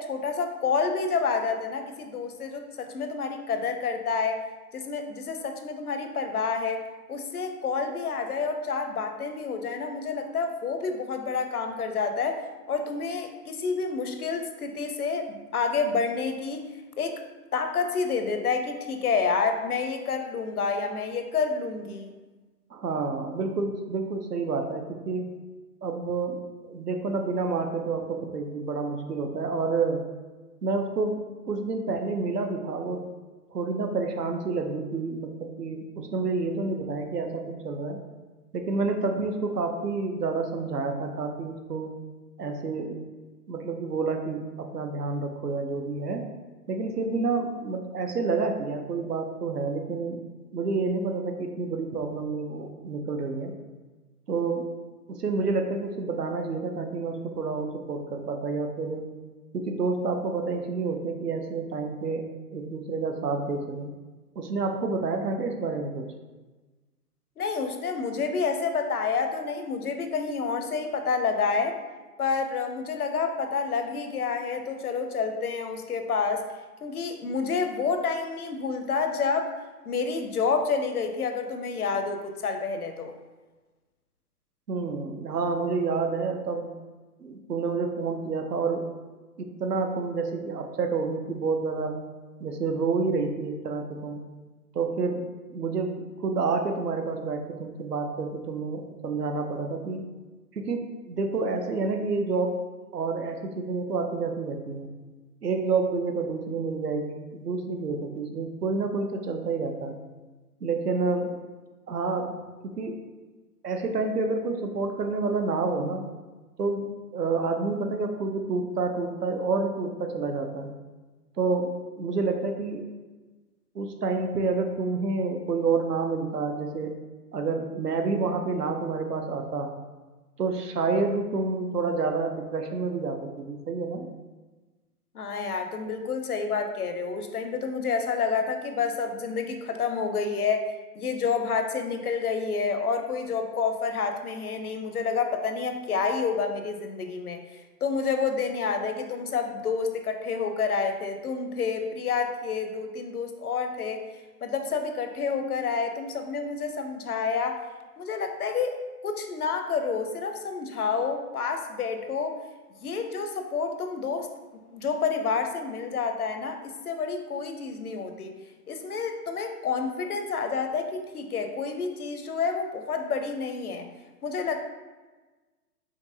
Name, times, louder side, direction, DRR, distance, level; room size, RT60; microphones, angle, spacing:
voice 1, 0.0-4.4 4.7-6.8 7.1-16.6 17.0-17.2 17.5-22.1 67.4-71.8 72.2-76.5 76.8-79.5 79.9-83.1 135.1-154.0 154.4-157.7 158.0-162.4 162.8-164.3 164.5-168.3 168.7-173.9 174.2-174.7, left 5 dB, 70° left, 6 dB, 0.7 m, -29 dB
voice 2, 22.7-25.4 25.8-30.0 30.6-33.0 33.5-38.0 38.5-42.0 42.4-43.0 43.5-46.3 46.7-50.2 50.5-53.5 54.3-54.7 55.1-59.1 59.5-63.9 64.4-66.1 84.7-86.7 87.2-88.9 89.4-92.0 92.4-94.2 94.7-100.0 100.6-102.6 102.9-104.9 105.4-110.0 110.6-111.4 111.9-112.4 112.6-113.0 113.6-116.1 116.6-120.7 121.4-122.9 123.7-127.0 127.3-129.7 130.4-134.1, right 4 dB, 80° right, 4 dB, 0.7 m, -29 dB
5.1 x 3.0 x 2.7 m, 1.2 s
figure-of-eight pair, 125°, 47 cm